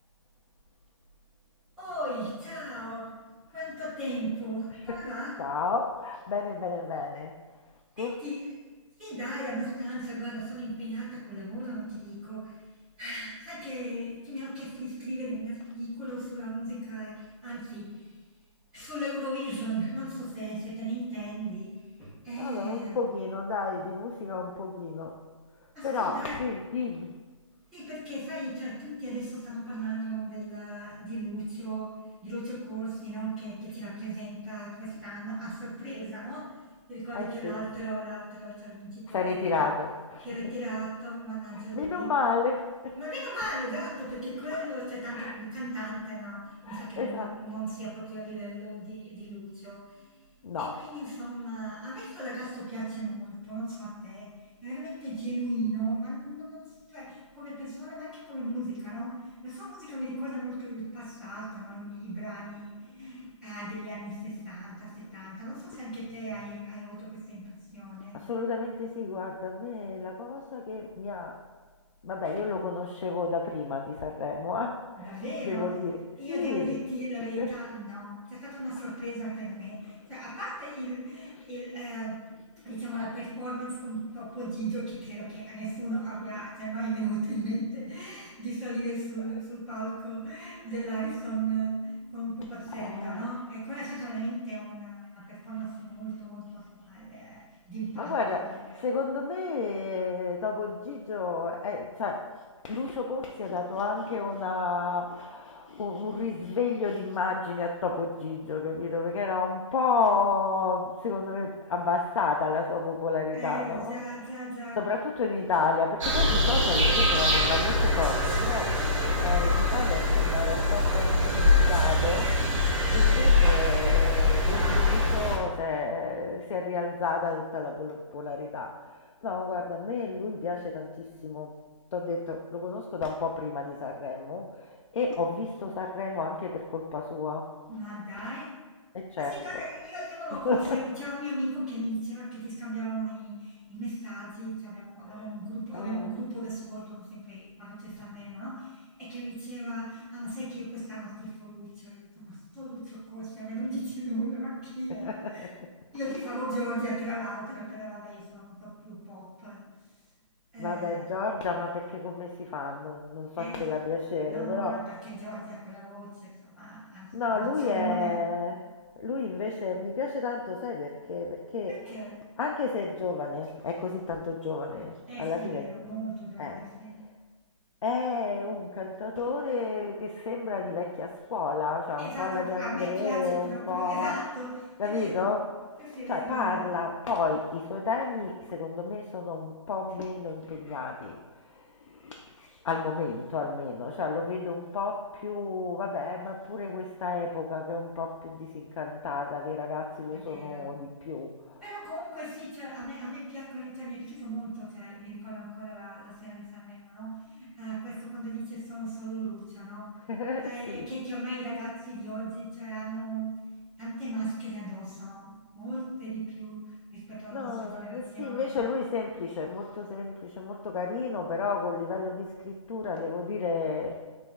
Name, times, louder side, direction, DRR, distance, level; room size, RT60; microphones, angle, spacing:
voice 1, 1.8-3.1 3.5-5.4 8.0-8.5 9.0-12.6 13.0-18.1 18.7-21.7 22.0-23.0 25.7-26.4 27.7-31.9 32.2-36.5 36.9-39.7 40.2-42.1 43.0-50.2 50.6-54.3 54.6-68.2 75.0-75.7 76.2-82.2 82.6-98.6 113.3-114.8 137.7-138.5 139.2-155.5 155.9-159.6 160.5-161.1 163.4-163.6 164.3-168.2 171.7-172.2 175.1-177.0 182.0-185.3 185.8-186.6 200.1-200.7 201.6-209.9 210.4-213.3 213.8-218.6, right 1 dB, 5° right, -12 dB, 0.4 m, -37 dB
voice 2, 5.4-7.4 8.0-8.2 22.4-25.2 25.8-27.1 37.1-37.6 39.1-40.5 41.7-43.0 45.1-45.3 46.7-47.3 50.4-50.7 68.1-71.4 72.0-76.0 76.3-76.8 77.4-77.5 92.8-93.2 98.0-102.3 102.6-114.0 114.8-122.5 122.9-131.5 131.9-137.5 138.9-139.6 140.3-140.8 145.7-146.1 155.0-155.5 160.6-164.8 167.1-168.6 169.0-171.9 172.4-175.7 176.4-176.6 177.8-184.2 184.8-185.5 186.1-191.2 191.5-201.6 210.1-210.9 217.3-224.0, left 4 dB, 70° left, 1 dB, 0.5 m, -31 dB
quarry forest on sabe, 116.0-125.4, left 2 dB, 85° right, 1.2 m, -23 dB
5.2 x 3.4 x 2.3 m, 1.4 s
hypercardioid pair, 170°, 17 cm